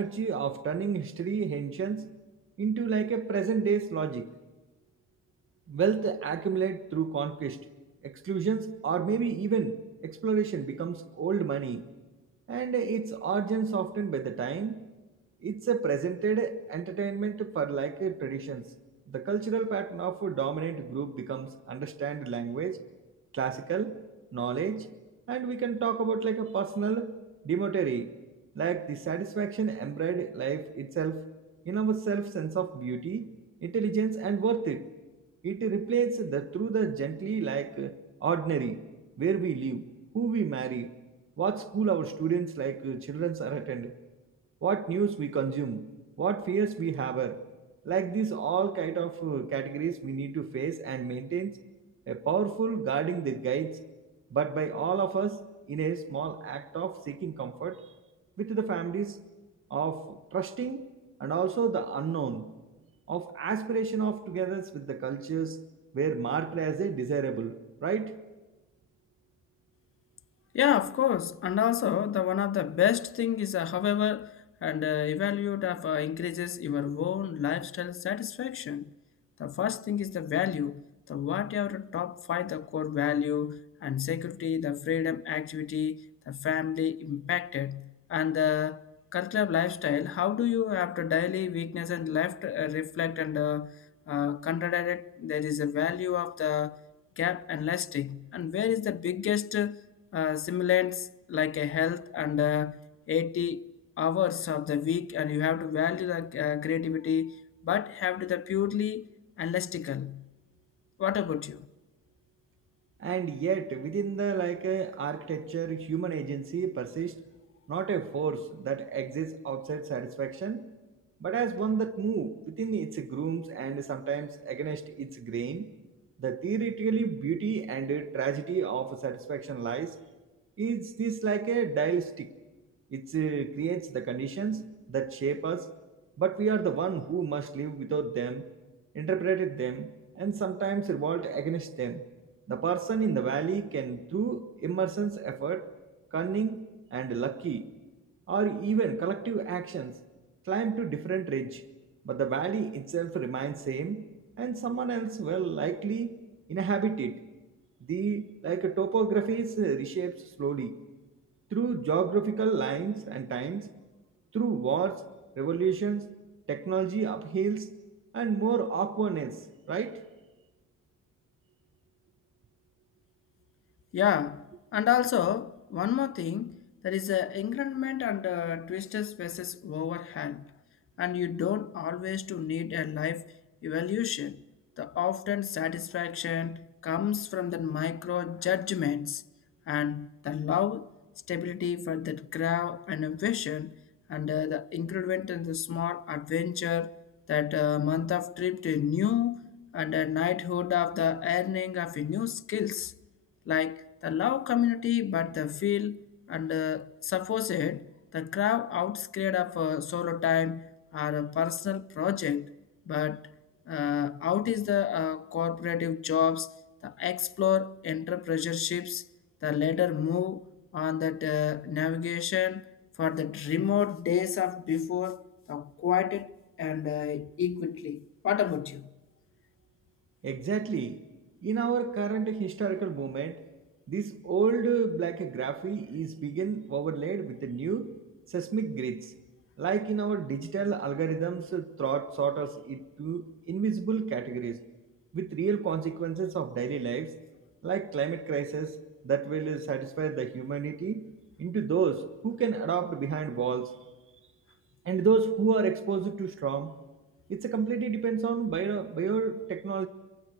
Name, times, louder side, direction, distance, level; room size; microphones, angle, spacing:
voice 1, 0.0-2.1 2.6-4.3 5.7-7.6 8.0-11.8 12.5-14.8 15.4-18.7 19.1-22.8 23.3-24.0 24.3-24.9 25.3-27.1 27.4-28.1 28.5-31.2 31.6-33.3 33.6-34.8 35.4-38.8 39.2-39.8 40.1-40.9 41.4-43.9 44.6-45.9 46.2-47.4 47.8-51.5 52.1-53.8 54.3-57.8 58.4-59.2 59.7-60.8 61.2-62.5 63.1-65.6 65.9-67.6 67.8-68.1 113.0-117.1 117.7-120.7 121.2-125.7 126.2-129.9 130.6-132.3 132.9-135.7 136.2-138.4 138.9-142.0 142.5-145.6 146.1-146.6 146.9-147.7 148.3-150.0 150.4-151.6 152.0-154.0 154.4-156.1 156.5-157.2 157.8-160.7 161.5-163.7 164.3-165.0 165.4-166.1 166.5-167.7 168.1-169.4 169.7-170.0 230.2-231.0 231.4-233.4 233.9-237.9 238.3-239.1 239.6-244.6 245.1-247.1 247.6-248.7 249.0-251.1 251.4-253.7 254.8-256.7 257.3-259.9, right 6 dB, 45° right, 1.4 m, -30 dB
voice 2, 70.5-74.4 74.6-78.9 79.4-88.8 89.1-93.7 94.1-96.8 97.2-99.8 100.1-102.8 103.1-107.4 107.6-109.1 109.4-110.2 111.0-111.7 173.9-174.4 174.7-180.5 181.0-183.3 183.6-184.4 184.8-189.2 189.7-190.9 191.3-193.8 194.1-197.0 197.3-199.5 199.7-202.9 203.5-206.0 206.3-210.7 210.9-212.5 212.9-213.3 213.7-216.5 216.8-219.0 219.4-220.4 220.7-222.6 223.0-226.3 226.6-228.9, left 9 dB, 45° left, 0.7 m, -29 dB
24.0 x 22.5 x 8.4 m
cardioid pair, 90°, 30 cm